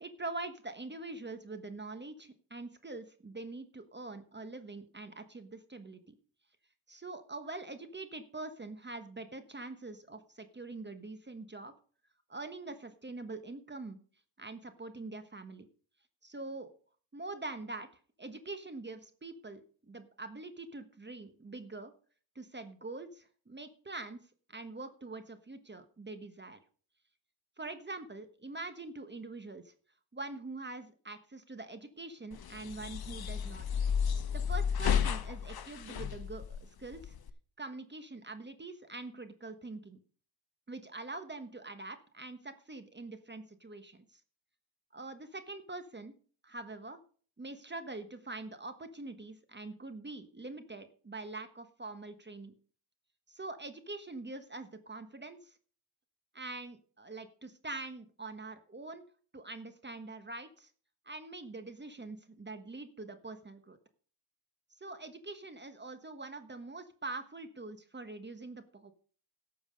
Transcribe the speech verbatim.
It provides the individuals with the knowledge and skills they need to earn a living and achieve the stability. So, a well educated person has better chances of securing a decent job, earning a sustainable income, and supporting their family. So, more than that, education gives people the ability to dream bigger, to set goals, make plans, and work towards a future they desire. For example, imagine two individuals, one who has access to the education and one who does not. The first person is equipped with the go- skills, communication abilities, and critical thinking, which allow them to adapt and succeed in different situations. Uh, the second person, however, may struggle to find the opportunities and could be limited by lack of formal training. So, education gives us the confidence and uh, like to stand on our own, to understand our rights, and make the decisions that lead to the personal growth. So, education is also one of the most powerful tools for reducing the po-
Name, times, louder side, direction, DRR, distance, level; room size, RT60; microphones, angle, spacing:
voice 1, 0.0-6.1 6.9-11.7 12.3-14.0 14.4-15.6 16.2-16.7 17.1-17.9 18.2-21.9 22.3-24.2 24.5-26.6 27.6-29.7 30.1-33.6 34.3-37.1 37.6-40.0 40.7-44.2 44.9-46.1 46.4-47.0 47.4-52.5 53.3-55.6 56.3-59.0 59.3-60.7 61.0-63.8 64.8-68.9, right 2 dB, 25° right, 9 dB, 1.3 m, -44 dB
sound 1, 32.3-37.3, left 7 dB, 55° left, 1.1 m, -33 dB
12.0 x 7.3 x 5.2 m, 0.43 s
cardioid pair, 70°, 45 cm